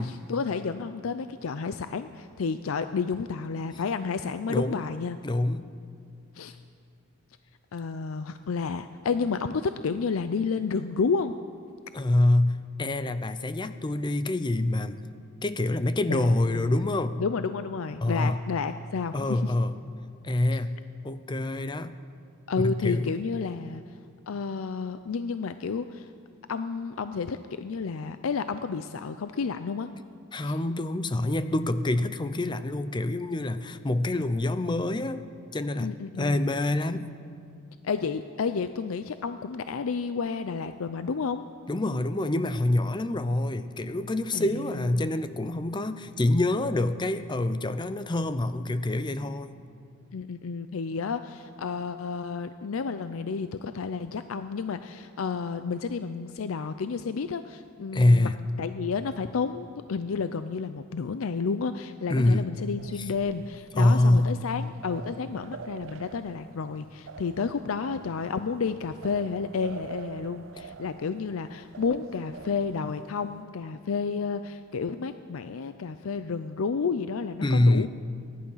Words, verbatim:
tôi có thể dẫn ông tới mấy cái chợ hải sản. Thì chợ đi Vũng Tàu là phải ăn hải sản mới đúng, đúng bài nha. Đúng. Ờ, hoặc là ê, nhưng mà ông có thích kiểu như là đi lên rừng rú không? Ờ, e là bà sẽ dắt tôi đi cái gì mà cái kiểu là mấy cái đồi rồi đúng không? Đúng rồi, đúng rồi, đúng rồi. Ờ. Đà Lạt, Đà Lạt sao? Ờ, ờ. À, ok đó. Ừ Mà thì kiểu kiểu như là ờ, nhưng nhưng mà kiểu ông ông sẽ thích kiểu như là ấy là ông có bị sợ không khí lạnh không á? không, tôi không sợ nha. Tôi cực kỳ thích không khí lạnh luôn, kiểu giống như là một cái luồng gió mới á. Cho nên Ừ, là ừ, ừ. ê mê lắm. Ê vậy, ê vậy tôi nghĩ chắc ông cũng đã đi qua Đà Lạt rồi mà đúng không? Đúng rồi, đúng rồi, nhưng mà hồi nhỏ lắm rồi, kiểu có chút À, xíu à, cho nên là cũng không có, chỉ nhớ được cái ừ chỗ đó nó thơ mộng kiểu kiểu vậy thôi. ừ, ừ, ừ. Thì á, ờ, nếu mà lần này đi thì tôi có thể là dắt ông, nhưng mà ờ, mình sẽ đi bằng xe đò kiểu như xe buýt á. Ừm, À, Mặc tại vì á nó phải tốn hình như là gần như là một nửa ngày luôn á, là có thể là mình sẽ đi xuyên đêm ờ, đó, xong rồi tới sáng, ừ tới sáng mở mắt ra là mình đã tới Đà Lạt rồi. Thì tới khúc đó trời ơi, ông muốn đi cà phê hay là ê hề ê hề luôn, là kiểu như là muốn cà phê đồi thông, cà phê ờ, kiểu mát mẻ, cà phê rừng rú gì đó là nó có ừm, đủ.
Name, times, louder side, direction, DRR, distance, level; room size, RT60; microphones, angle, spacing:
voice 1, 0.0-5.2 6.3-6.6 7.7-11.3 16.1-19.5 22.5-23.8 24.3-26.1 26.5-29.9 30.4-30.5 35.8-36.5 37.8-41.4 44.3-45.2 50.1-58.3 58.6-77.9, left 5 dB, 85° left, 11 dB, 0.5 m, -31 dB
voice 2, 4.5-4.8 5.2-5.6 11.9-15.0 15.4-17.2 18.0-18.4 19.1-19.7 20.2-22.0 22.6-23.1 30.3-35.2 35.5-37.1 41.7-49.5 57.9-58.4 62.1-62.5 63.0-63.1 63.8-64.3 77.4-77.9, left 1 dB, 20° left, 12 dB, 0.6 m, -26 dB
sound 1, 62.8-73.4, right 5 dB, 65° right, 0.5 m, -46 dB
22.0 x 11.5 x 5.6 m, 2.4 s
head